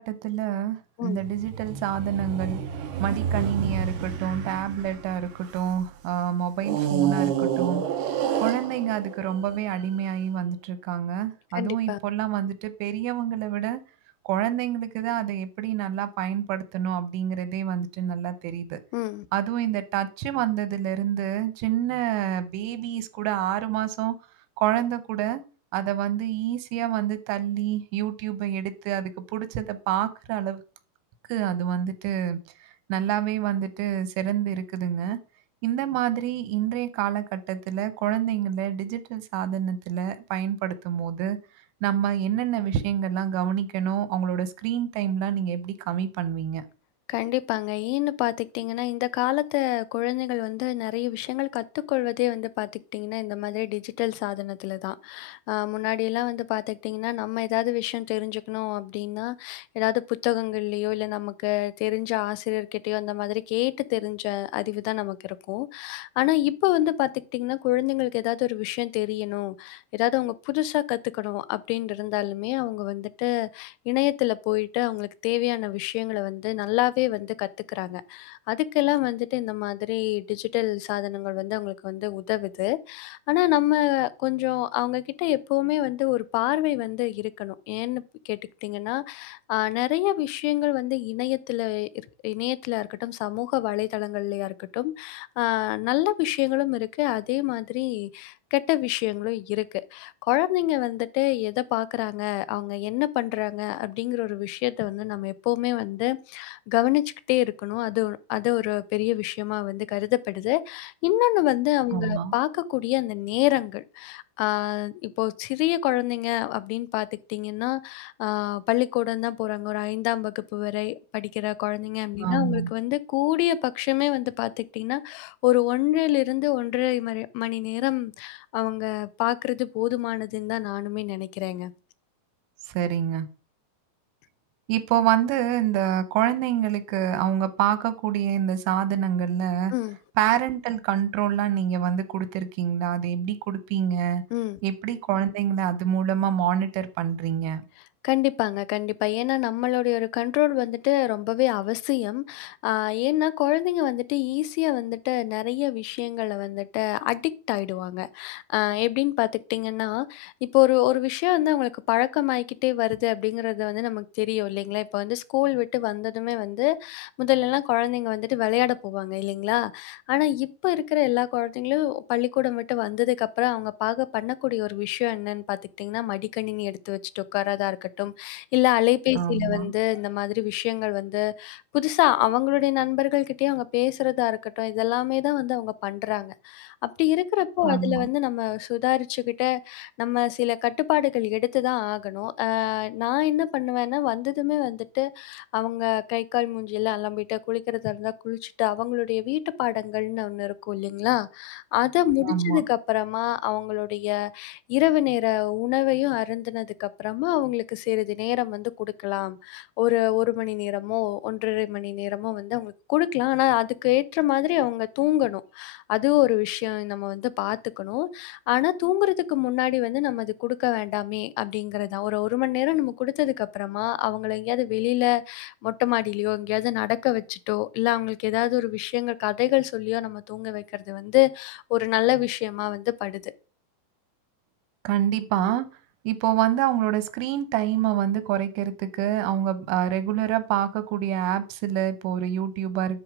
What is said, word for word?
கட்டத்துல ம். இந்த டிஜிட்டல் சாதனங்கள், மடிக்கணினியா இருக்கட்டும், டேப்லெட்டா இருக்கட்டும், அ மொபைல் ஃபோனா இருக்கட்டும், குழந்தைங்க அதுக்கு ரொம்பவே அடிமையாகி வந்துட்டுருக்காங்க. அதுவும் கண்டிப்பா. இப்போலாம் வந்துட்டு பெரியவங்கள விட குழந்தைங்களுக்கு தான் அத எப்படி நல்லா பயன்படுத்தணும் அப்படிங்கிறதே வந்துட்டு நல்லா தெரியுது. ம். அதுவும் இந்த டச்சு வந்ததுலருந்து சின்ன பேபீஸ் கூட ஆறு மாசம் குழந்தை கூட அத வந்து ஈஸியா வந்து தள்ளி YouTubeப எடுத்து அதுக்கு புடிச்சத பார்க்குற அளவுக்கு அது வந்துட்டு நல்லாவே வந்துட்டு சிறந்து இருக்குதுங்க. இந்த மாதிரி இன்றைய காலகட்டத்தில குழந்தைங்கள டிஜிட்டல் சாதனத்தில பயன்படுத்தும்போது, நம்ம என்னென்ன விஷயங்கள்லாம் கவனிக்கணும்? அவங்களோட ஸ்க்ரீன் டைம்லாம் நீங்க எப்படி கம்மி பண்ணுவீங்க? கண்டிப்பாங்க. ஏன்னு பார்த்துக்கிட்டிங்கன்னா, இந்த காலத்த குழந்தைகள் வந்து நெறைய விஷயங்கள் கத்துக்கொள்வதே வந்து பார்த்துக்கிட்டிங்கன்னா, இந்த மாதிரி டிஜிட்டல் சாதனத்தில தான். அ முன்னாடியெல்லாம் வந்து பார்த்துக்கிட்டிங்கன்னா, நம்ம ஏதாவது விஷயம் தெரிஞ்சுக்கணும் அப்டின்னா, ஏதாவது புத்தகங்கள்லயோ, இல்ல நமக்கு தெரிஞ்ச ஆசிரியர்கிட்டயோ அந்த மாதிரி கேட்டு தெரிஞ்ச அறிவு தான் நமக்கு இருக்கும். ஆனா, இப்ப வந்து பார்த்துக்கிட்டிங்கன்னா, குழந்தைங்களுக்கு ஏதாவது ஒரு விஷயம் தெரியணும், ஏதாவது அவங்க புதுசா கத்துக்கணும் அப்டின்னு இருந்தாலுமே, அவங்க வந்துட்டு இணையத்தில போயிட்டு அவங்களுக்கு தேவையான விஷயங்கள வந்து நல்லாவே வந்து கத்துக்கிறாங்க. அதுக்கெல்லாம் வந்துட்டு இந்த மாதிரி டிஜிட்டல் சாதனங்கள் வந்து அவங்களுக்கு வந்து உதவுது. ஆனா நம்ம கொஞ்சம் அவங்க கிட்ட எப்பவுமே வந்து ஒரு பார்வை வந்து இருக்கணும். ஏன்னு கேட்டுக்கிட்டிங்கன்னா, அ நெறைய விஷயங்கள் வந்து இணையத்தில இர் இணையத்தில இருக்கட்டும், சமூக வலைதளங்கள்லயா இருக்கட்டும், அ நல்ல விஷயங்களும் இருக்கு. அதே மாதிரி கெட்ட விஷயங்களும் இருக்கு. குழந்தைங்க வந்துட்டு எத பார்க்குறாங்க, அவங்க என்ன பண்றாங்க அப்படிங்கிற ஒரு விஷயத்த வந்து நம்ம எப்பவுமே வந்து கவனிச்சுக்கிட்டே இருக்கணும். அது ஒரு- அது ஒரு பெரிய விஷயமா வந்து கருதப்படுது. இன்னொன்னு வந்து அவங்க ஆமா. பார்க்கக்கூடிய அந்த நேரங்கள். ஆ இப்போ சிறிய குழந்தைங்க அப்படின்னு பார்த்துக்கிட்டிங்கன்னா, ஆ பள்ளிக்கூடம் தான் போறாங்க. ஒரு ஐந்தாம் வகுப்பு வரை படிக்கிற குழந்தைங்க அப்படின்னா, ஆமா. அவங்களுக்கு வந்து கூடிய பட்சமே வந்து பார்த்துக்கிட்டிங்கன்னா, ஒரு ஒன்றிலிருந்து ஒன்றரை மணி மணி நேரம் அவங்க பார்க்குறது போதுமானதுன்னு தான் நானுமே நினைக்கிறேங்க. சரிங்க. இப்போ வந்து இந்த குழந்தைங்களுக்கு அவங்க பார்க்கக்கூடிய இந்த சாதனங்கள்ல, ம், பேரன்டல் கண்ட்ரோல்லாம் நீங்க வந்து குடுத்துருக்கீங்களா? அது எப்படி குடுப்பீங்க? ம். எப்படி குழந்தைங்கள அது மூலமா மானிட்டர் பண்றீங்க? கண்டிப்பாங்க, கண்டிப்பா. ஏன்னா நம்மளுடைய ஒரு கண்ட்ரோல் வந்துட்டு ரொம்பவே அவசியம். ஆ ஏன்னா குழந்தைங்க வந்துட்டு ஈஸியா வந்துட்டு நெறைய விஷயங்கள வந்துட்டு அடிக்ட் ஆயிடுவாங்க. அ எப்படின்னு பார்த்துக்கிட்டிங்கன்னா, இப்போ ஒரு ஒரு விஷயம் வந்து அவங்களுக்கு பழக்கமாயிக்கிட்டே வருது அப்படிங்கிறது வந்து நமக்கு தெரியும் இல்லைங்களா? இப்போ வந்து ஸ்கூல் விட்டு வந்ததுமே வந்து முதல்லலாம் குழந்தைங்க வந்துட்டு விளையாட போவாங்க இல்லைங்களா? ஆனா இப்ப இருக்கிற எல்லா குழந்தைங்களும் பள்ளிக்கூடம் விட்டு வந்ததுக்கப்புறம் அவங்க பாக்க பண்ணக்கூடிய ஒரு விஷயம் என்னன்னு பார்த்துக்கிட்டிங்கன்னா, மடிக்கணினி எடுத்து வச்சுட்டு உட்கார்றதா இருக்கட்டும், இல்ல அலைபேசியில ஆமா. வந்து இந்த மாதிரி விஷயங்கள் வந்து புதுசா அவங்களுடைய நண்பர்கள் கிட்டயே அவங்க பேசுறதா இருக்கட்டும், இதெல்லாமே தான் வந்து அவங்க பண்றாங்க. அப்படி இருக்கிறப்போ அதில ஆமா. வந்து நம்ம சுதாரிச்சுக்கிட்டு, நம்ம சில கட்டுப்பாடுகள் எடுத்து தான் ஆகணும். அ நான் என்ன பண்ணுவேன்னா, வந்ததுமே வந்துட்டு அவங்க கை, கால் மூஞ்சியெல்லாம் அலம்பிட்டு, குளிக்கிறதா இருந்தா குளிச்சுட்டு, அவங்களுடைய வீட்டு பாடங்கள்னு ஒண்ணு இருக்கும் இல்லைங்களா? அத ஆமா. முடிச்சதுக்கு அப்புறமா, அவங்களுடைய இரவு நேர உணவையும் அருந்துனதுக்கு அப்புறமா, அவங்களுக்கு சிறிது நேரம் வந்து குடுக்கலாம். ஒரு 1 மணி நேரமோ, ஒன்றரை மணி நேரமோ வந்து அவங்களுக்கு குடுக்கலாம். ஆனா, அதுக்கு ஏற்ற மாதிரி அவங்க தூங்கணும். அது ஒரு விஷயம் நம்ம வந்து பார்த்துக்கணும். ஆனா, தூங்குறதுக்கு முன்னாடி வந்து நம்ம அது குடுக்க வேண்டாமே அப்படிங்கிறது தான். ஒரு 1 மணி நேரம் நம்ம குடுத்ததுக்கு அப்புறமா, அவங்கள எங்கேயாவது வெளியில மொட்டை மாடியிலயோ, எங்கேயாவது நடக்க வச்சுட்டோ, இல்ல அவங்களுக்கு ஏதாவது ஒரு விஷயங்கள், கதைகள் சொல்லியோ நம்ம தூங்க வைக்கிறது வந்து ஒரு நல்ல விஷயமா வந்து படுது. கண்டிப்பா. இப்போ வந்து அவங்களோட ஸ்க்ரீன் டைம வந்து குறைக்கிறதுக்கு, அவங்க அ ரெகுலரா பார்க்கக்கூடிய ஆப்ஸ்ல இப்போ ஒரு YouTubeஆ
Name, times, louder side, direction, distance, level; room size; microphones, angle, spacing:
voice 1, 0.0-2.6 3.0-7.8 8.4-13.8 14.3-18.8 19.3-24.2 24.6-25.4 25.7-30.6 31.3-32.4 32.9-35.2 35.6-41.4 41.8-46.6 111.9-112.3 122.2-122.7 132.7-133.3 134.7-139.7 140.2-144.2 144.6-147.6 179.2-179.7 187.6-188.1 202.2-202.7 234.8-235.7 236.0-243.0, right 11 dB, 90° right, 3.4 m, -27 dB
sound 1, 1.2-5.8 6.6-10.0, right 8 dB, 70° right, 2.7 m, -29 dB
voice 2, 11.6-12.0 18.9-19.3 47.1-88.0 88.3-91.9 92.2-99.7 99.9-107.0 107.3-131.7 139.7-140.0 144.3-144.6 148.0-157.2 157.5-233.3, left 18 dB, 85° left, 2.9 m, -26 dB
10.0 x 3.9 x 4.7 m
omnidirectional pair, 5.4 m